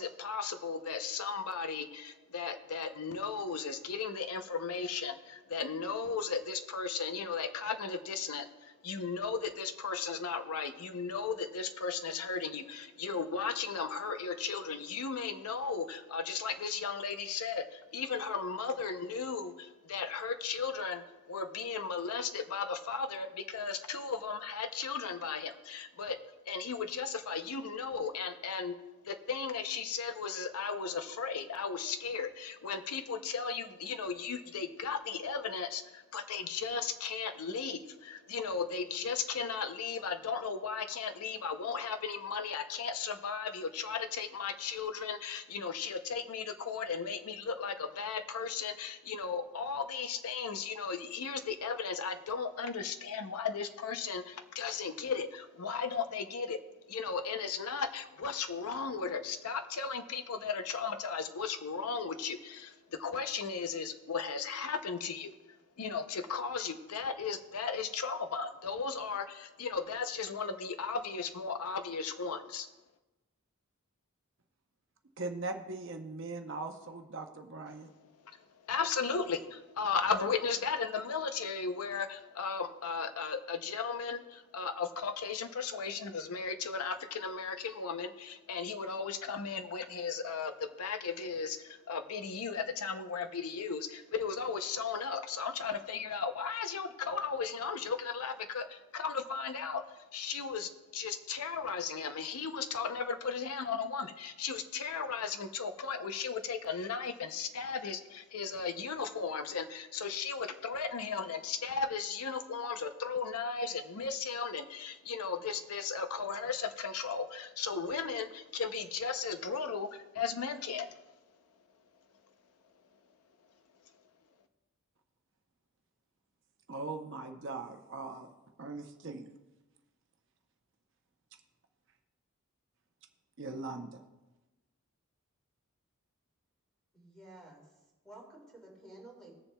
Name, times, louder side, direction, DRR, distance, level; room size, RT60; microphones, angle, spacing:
voice 1, 0.0-26.2 26.5-28.8 29.0-56.6 56.9-65.3 65.8-72.7 78.2-78.4 78.7-120.9, left 5 dB, 85° left, 9 dB, 0.6 m, -36 dB
voice 2, 75.2-77.9 126.7-128.3 128.6-129.3 133.4-134.0, right 3 dB, 55° right, 5 dB, 0.7 m, -40 dB
voice 3, 136.9-137.7 138.0-139.3, right 2 dB, ahead, -3 dB, 2.4 m, -52 dB
21.0 x 7.0 x 2.2 m, 1.1 s
head